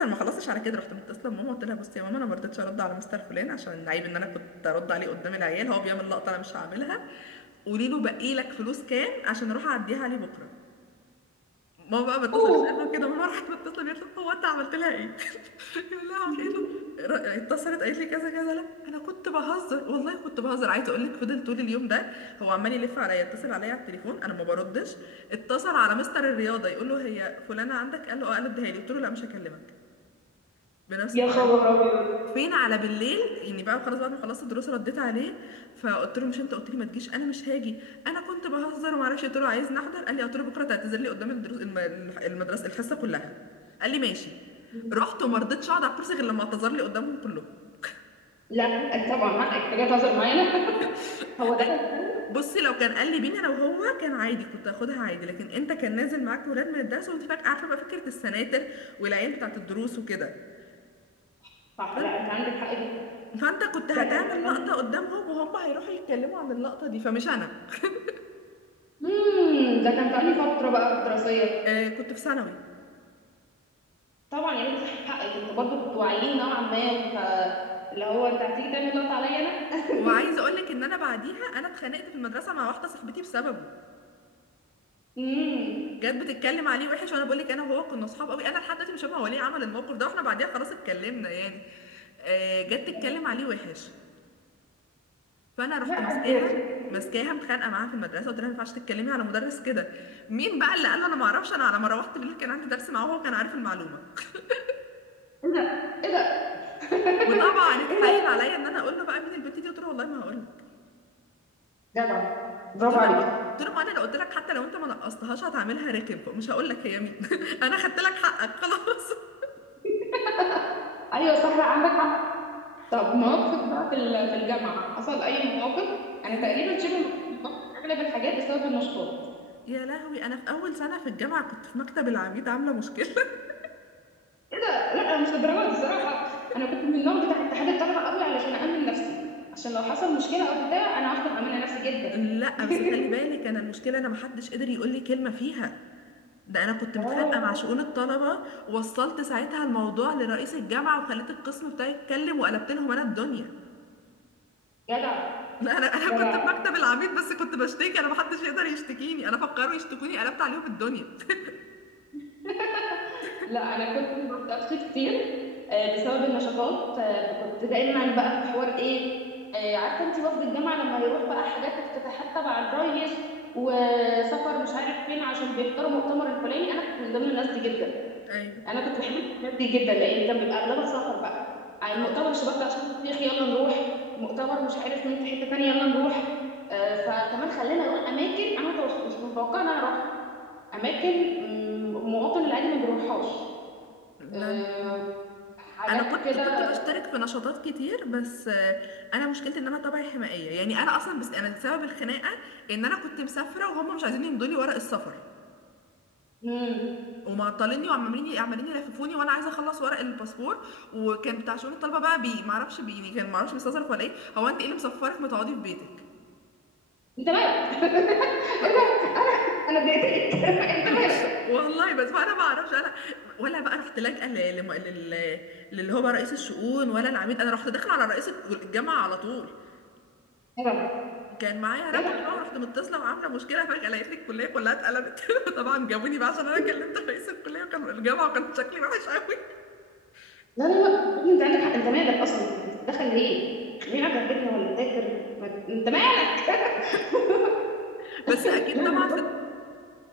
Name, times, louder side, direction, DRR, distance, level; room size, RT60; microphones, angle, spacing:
voice 1, 0.0-10.5 11.8-16.6 17.0-29.6 30.9-31.5 32.3-43.3 43.8-44.3 44.9-47.5 47.8-48.0 50.7-51.8 52.3-60.4 61.9-62.1 63.3-68.2 71.6-72.6 80.0-83.7 86.0-93.9 95.6-96.6 96.9-104.8 107.3-110.5 112.9-113.2 113.6-119.5 122.8-122.9 126.3-127.1 129.7-133.4 136.0-136.1 142.1-145.8 146.5-153.5 155.6-161.5 163.2-163.5 178.3-178.7 181.9-182.2 194.2-195.1 195.9-205.2 207.2-215.9 218.6-218.8 220.8-229.5 231.4-239.4 240.2-240.4 246.9-247.1 248.0-249.2, left 5 dB, 60° left, 10 dB, 0.4 m, -29 dB
voice 2, 31.1-32.0 44.7-44.9 48.5-50.6 51.0-51.1 51.4-52.1 61.8-62.9 64.0-64.6 69.0-71.5 74.3-77.5 77.9-80.1 85.2-85.7 95.8-96.4 96.7-97.0 105.4-105.6 106.0-106.3 106.8-107.3 107.6-108.1 111.9-112.2 112.7-113.1 120.1-120.6 121.1-122.1 122.9-125.8 126.2-127.0 127.3-127.4 127.7-129.1 134.5-139.0 139.5-142.0 142.6-142.8 147.0-147.3 154.9-155.2 156.1-156.4 162.1-163.9 164.1-165.2 165.7-169.0 169.5-171.7 172.0-173.1 173.5-177.7 178.7-181.3 181.8-183.8 184.2-186.2 186.7-190.0 190.7-193.4 194.3-195.0 195.6-196.9 206.4-206.8 217.2-217.5 217.8-219.4 219.7-221.1 230.6-230.8 231.9-232.2 240.6-243.4 243.9-247.5 248.4-249.2, equal, 15° left, -5 dB, 1.1 m, -25 dB
14.5 x 9.4 x 2.4 m, 2.1 s
head